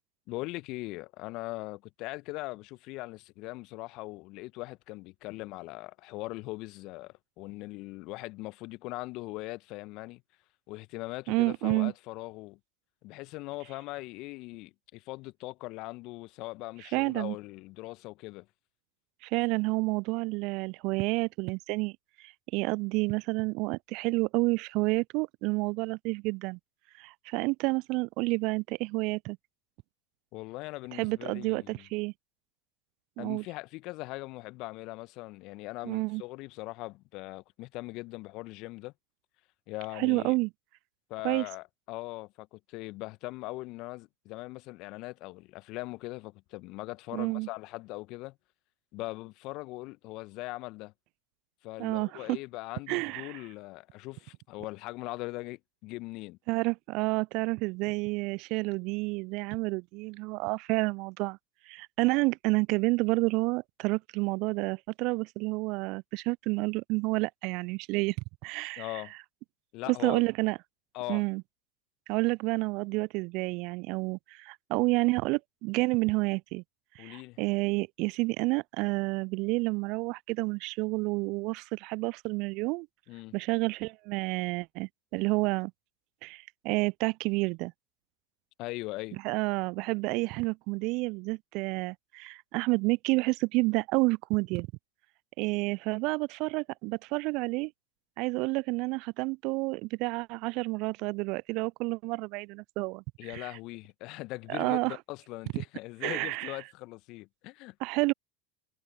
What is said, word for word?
بقول لك ايه، انا كنت قاعد كده بشوف ريل على الانستجرام بصراحه، ولقيت واحد كان بيتكلم على حوار الهوبيز، آه، وان الواحد المفروض يكون عنده هوايات، فاهماني؟ واهتماماته كده في امم اوقات فراغه، بحيث ان هو فاهمه ي- ايه يفضي الطاقه اللي عنده، سواء بقى من الشغل او فعلا الدراسه وكده. فعلا هو موضوع ال- الهوايات والإنسان ي- يقضي مثلا وقت حلو قوي في هواياته. الموضوع لطيف جدا. فأنت مثلا قولي بقى، أنت إيه هواياتك؟ والله انا تحب بالنسبه تقضي وقتك لي، في إيه؟ أم نقول. في ح- في كذا حاجه بحب اعملها. مثلا يعني انا من امم صغري بصراحه ب... كنت مهتم جدا بحوار الجيم ده حلو يعني. قوي. ف كويس. اه فكنت بهتم قوي ان انا ز- زمان مثلا الاعلانات او الافلام وكده، فكنت لما اجي اتفرج امم مثلا على حد او كده، ب- بتفرج واقول هو ازاي عمل ده. فاللي اه هو ايه، بقى عندي فضول آه، اشوف هو الحجم العضلي ده جه جه منين. تعرف اه تعرف ازاي شالوا دي، ازاي عملوا دي، اللي هو اه فعلا الموضوع. انا انا كبنت برضو اللي هو تركت الموضوع ده فترة، بس اللي هو اكتشفت ان ان هو لا، يعني مش ليا. اه، لا بص هو. هقول لك انا. اه، امم هقول لك بقى انا بقضي وقت ازاي يعني، او او يعني هقول لك جانب من هواياتي. قوليلي. آه يا سيدي، انا آه بالليل لما اروح كده من الشغل وافصل، حابه افصل من اليوم. امم. بشغل فيلم، آه اللي هو آه بتاع الكبير ده. ايوه، ايوه. بح- آه بحب اي حاجه كوميديه، بالذات آه احمد مكي، بحسه بيبدع قوي في الكوميديا. آه فبقى بتفرج بتفرج عليه. عايزه اقول لك ان انا ختمته بتاع عشر مرات لغايه دلوقتي، لو كل مره بعيده نفسه هو. يا لهوي ده كبير جدا اه اصلا، انت ازاي جبت وقت تخلصيه؟ حلو.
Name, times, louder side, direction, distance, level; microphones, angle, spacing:
voice 1, 0.3-10.2 10.7-12.6 13.0-18.5 30.3-31.9 33.2-38.9 39.7-40.4 41.1-48.3 48.9-50.9 51.6-56.4 68.8-69.1 69.7-70.2 70.9-71.2 77.0-77.4 83.1-83.3 88.6-89.2 103.2-107.7, left 21 dB, 50° left, 1.4 m, -40 dB
voice 2, 11.3-11.9 16.9-17.4 19.2-21.9 22.2-26.6 27.0-29.4 30.9-32.1 33.2-33.4 35.8-36.2 40.0-40.5 41.2-41.5 47.1-47.5 51.8-52.4 52.9-53.4 56.5-61.4 61.7-68.2 68.4-68.8 70.0-70.6 71.1-71.4 72.1-76.6 77.0-82.9 83.3-85.7 86.2-87.7 89.2-94.7 95.4-97.7 98.2-103.0 103.3-103.5 104.5-105.0 106.0-106.5 107.8-108.1, right 25 dB, 55° right, 0.4 m, -29 dB
figure-of-eight pair, 80°, 0 cm